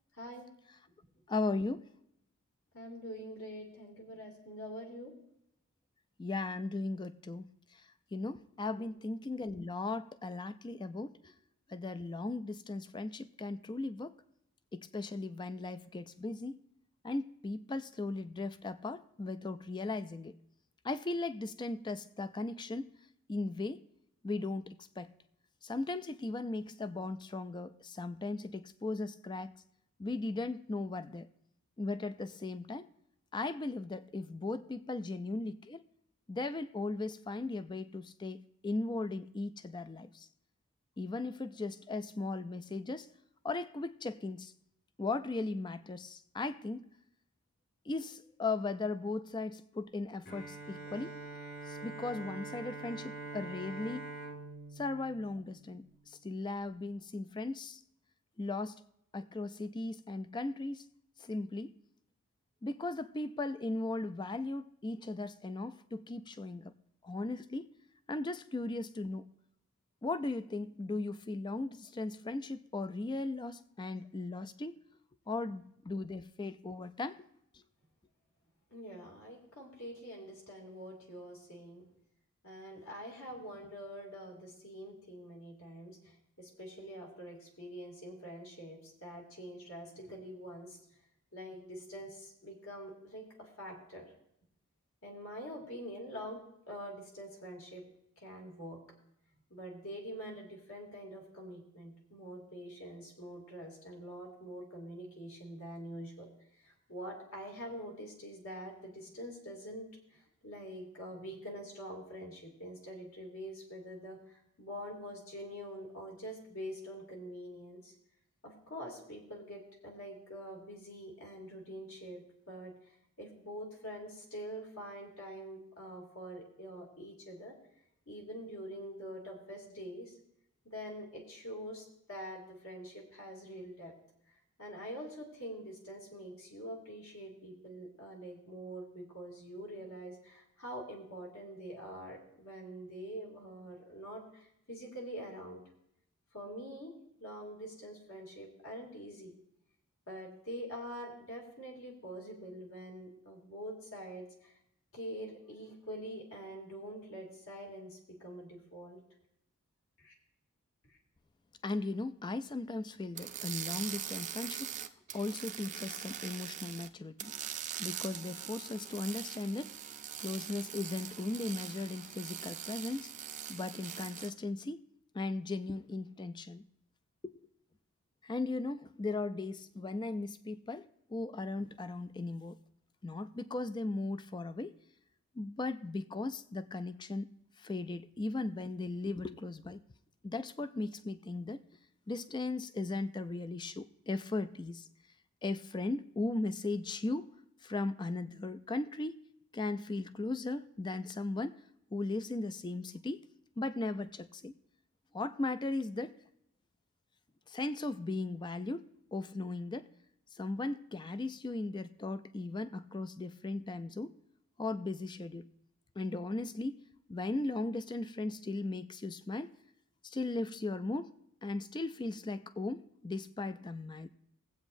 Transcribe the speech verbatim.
Hi, How are you? I'm doing great. Thank you for asking. How are you? Yeah, I'm doing good too. You know, I've been thinking a lot, a lately about whether long distance friendship can truly work, especially when life gets busy and people slowly drift apart without realizing it. I feel like distance tests the connection in way we don't expect. Sometimes it even makes the bond stronger, sometimes it exposes cracks we didn't know were there. But at the same time, I believe that if both people genuinely care, they will always find a way to stay involved in each other's lives, even if it's just a small messages or a quick check-ins. What really matters, I think, is uh, whether both sides put in efforts equally, because one-sided friendship rarely survive long distance. Still, I have been seen friends lost across cities and countries simply because the people involved valued each other's enough to keep showing up. Honestly, I'm just curious to know, what do you think? Do you feel long distance friendship or real loss and lasting, or do they fade over time? Yeah, I completely understand what you're saying. And I have wondered uh, the same thing many times, especially after experiencing friendships that change drastically once like distance become like a factor. In my opinion, long uh, distance friendship can work, but they demand a different kind of commitment, more patience, more trust, and lot more communication than usual. What I have noticed is that the distance doesn't like uh, weaken a strong friendship. Instead, it reveals whether the bond was genuine or just based on convenience. Of course, people get uh, like uh, busy and routine shift, but if both friends still find time uh, for uh, each other, even during the toughest days, then it shows that the friendship has real depth. And I also think distance makes you appreciate people uh, like more because you realize how important they are when they are not physically around. For me, long distance friendship aren't easy, but they are definitely possible when uh, both sides care equally and don't let silence become a default. And you know, I sometimes feel that a long distance friendship also teaches some emotional maturity because they force us to understand that closeness isn't only measured in physical presence but in consistency and genuine intention. And you know, there are days when I miss people who aren't around anymore. Not because they moved far away, but because the connection faded even when they lived close by. That's what makes me think that distance isn't the real issue. Effort is. A friend who message you from another country can feel closer than someone who lives in the same city but never checks in. What matters is that sense of being valued, of knowing that someone carries you in their thought even across different time zone or busy schedule. And honestly, when long distance friend still makes you smile, still lifts your mood, and still feels like home despite the mile.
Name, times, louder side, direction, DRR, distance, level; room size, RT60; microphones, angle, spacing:
voice 1, 0.1-0.5 2.7-5.1 8.8-8.9 78.7-81.9 82.4-90.8 91.3-94.1 95.0-97.9 98.2-98.8 99.5-106.3 106.6-117.9 118.4-127.6 128.1-130.2 130.6-133.9 134.6-145.6 146.3-146.9 147.2-149.3 150.1-154.5 154.9-159.0 160.0-160.1 160.8-161.0, equal, 70° left, -1 dB, 2.5 m, -45 dB
voice 2, 1.3-1.9 6.2-7.8 8.1-11.1 11.7-14.1 14.7-16.5 17.0-20.3 20.8-22.9 23.3-23.8 24.2-25.1 25.6-29.6 30.0-31.3 31.8-32.9 33.3-35.8 36.3-40.3 41.0-43.1 43.4-44.5 45.0-46.8 47.9-51.2 51.7-54.0 54.8-57.8 58.4-58.8 59.1-60.8 61.2-61.7 62.6-66.7 67.0-67.7 68.1-69.3 70.0-74.8 75.3-77.3 77.5-77.6 161.6-164.7 165.1-167.3 167.8-169.7 170.2-173.1 173.5-174.9 175.1-176.7 177.2-177.4 178.2-182.6 183.0-184.7 185.4-187.3 187.6-189.8 190.2-191.6 192.1-194.9 195.4-197.3 197.6-199.2 199.5-201.6 201.9-203.2 203.6-204.5 205.1-206.2 207.5-209.9 210.3-214.1 214.6-215.5 216.0-216.8 217.1-219.5 220.0-221.1 221.4-224.1, left 2 dB, 20° left, 12 dB, 0.3 m, -37 dB
Bowed string instrument, 50.2-56.1, right 3 dB, 45° left, 1.4 m, -45 dB
sound 1, 163.1-166.9 167.2-174.3, right 10 dB, 35° right, 0.5 m, -42 dB
20.0 x 8.1 x 2.6 m, 0.77 s
head